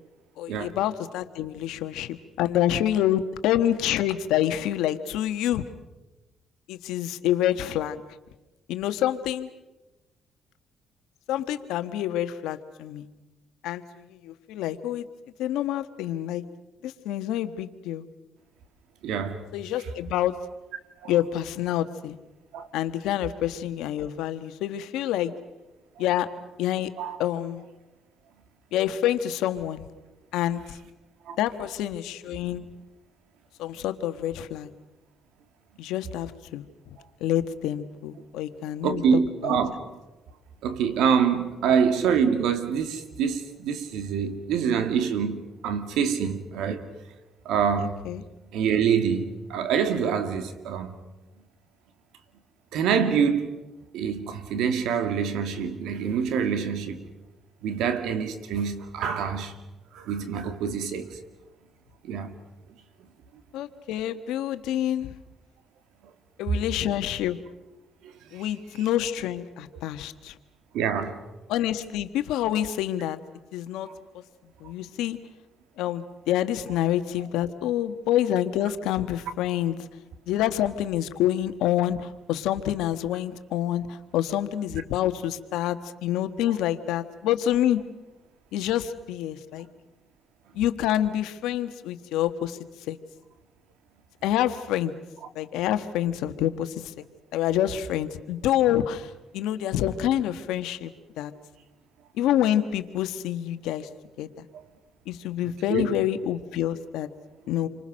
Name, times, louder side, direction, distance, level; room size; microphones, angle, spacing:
voice 1, 0.4-5.6 6.7-8.0 8.7-9.5 11.3-13.1 13.6-15.1 15.4-16.4 16.8-18.0 19.5-20.4 21.1-22.2 22.7-25.3 26.0-26.3 26.6-26.9 27.2-27.6 28.7-29.9 30.3-30.8 31.4-32.7 33.6-34.7 35.8-36.6 37.2-39.0 39.4-39.6 47.8-48.2 63.5-65.1 66.4-67.4 68.3-70.3 71.5-73.2 73.5-73.9 74.6-75.2 75.8-79.9 80.3-87.8 88.5-89.7 90.5-92.6 92.9-93.0 94.2-94.9 95.3-96.9 97.3-100.9 101.2-101.3 102.2-103.9 104.2-104.3 105.1-107.1 107.5-107.7, left 12 dB, 90° left, 1.4 m, -27 dB
voice 2, 19.0-19.4 21.0-21.1 22.5-22.7 27.0-27.2 31.3-31.4 38.8-39.7 40.6-46.9 47.5-48.0 48.5-50.9 52.7-53.6 53.9-57.0 57.6-59.5 59.9-61.2 62.0-62.3 68.0-68.4 70.7-71.2 73.9-74.0 105.7-105.9, right 7 dB, 85° right, 2.2 m, -26 dB
29.5 x 25.0 x 6.4 m
cardioid pair, 100°, 0 cm